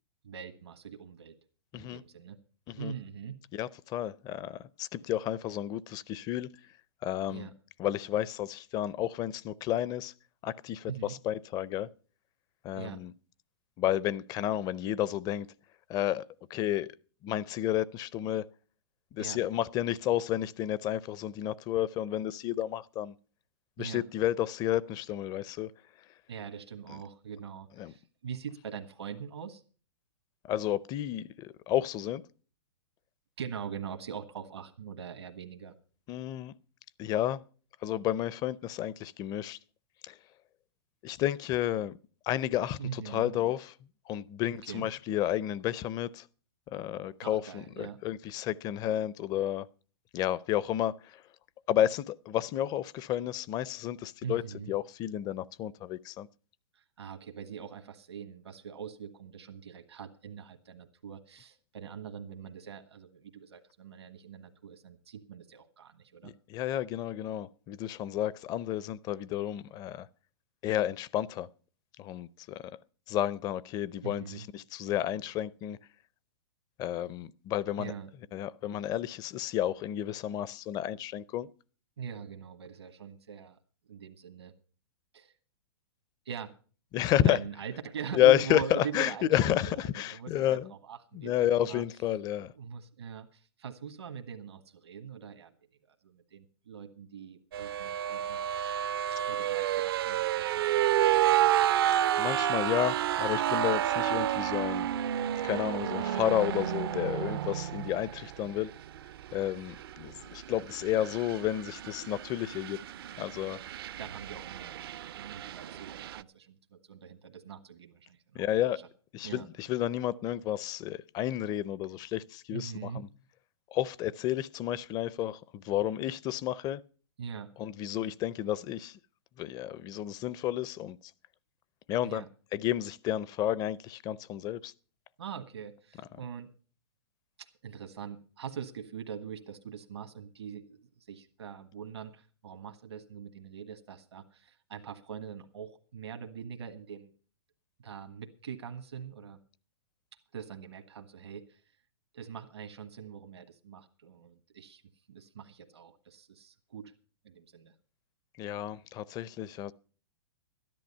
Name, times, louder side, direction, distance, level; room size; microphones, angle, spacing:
voice 1, 0.2-1.4 1.8-2.4 2.8-3.4 7.3-7.5 10.9-11.2 12.8-13.0 19.2-19.4 23.8-24.1 26.3-29.6 33.4-35.7 42.8-43.3 44.6-44.9 47.2-48.0 54.2-54.7 56.7-66.3 74.0-74.5 77.8-78.1 82.0-83.6 83.9-84.5 85.1-85.3 86.2-86.5 87.2-91.8 92.6-95.5 95.9-98.4 99.3-101.0 101.2-101.4 114.0-118.7 119.2-119.5 122.5-123.0 127.2-127.5 132.0-132.3 135.2-136.5 137.4-147.1 147.8-149.4 150.3-151.6 152.1-154.8 155.1-156.9 157.2-157.7, right 7 dB, 80° right, 1.5 m, -43 dB
voice 2, 3.5-6.5 7.0-7.5 7.8-10.1 10.4-11.9 12.6-13.1 13.8-15.5 15.9-16.9 17.2-18.5 19.1-23.1 23.8-25.7 27.8-27.9 30.4-32.2 36.1-36.5 37.0-37.4 37.8-39.6 40.0-40.2 41.0-42.0 42.3-43.7 44.1-46.3 46.7-49.7 50.1-51.2 51.7-54.4 54.7-56.3 66.2-70.1 70.6-71.5 72.0-72.8 73.1-75.8 76.8-77.9 78.3-81.5 86.9-87.4 88.1-90.7 91.2-92.5 102.2-104.9 105.4-108.7 109.3-112.8 113.2-113.6 118.3-118.8 119.1-123.1 123.7-126.8 127.6-129.0 129.4-131.0 131.9-132.2 132.5-134.7 158.4-159.7, left 12 dB, 30° left, 0.5 m, -31 dB
sound 1, 97.5-116.2, right 12 dB, 65° right, 0.6 m, -30 dB
13.0 x 10.5 x 5.5 m
hypercardioid pair, 120°, 14 cm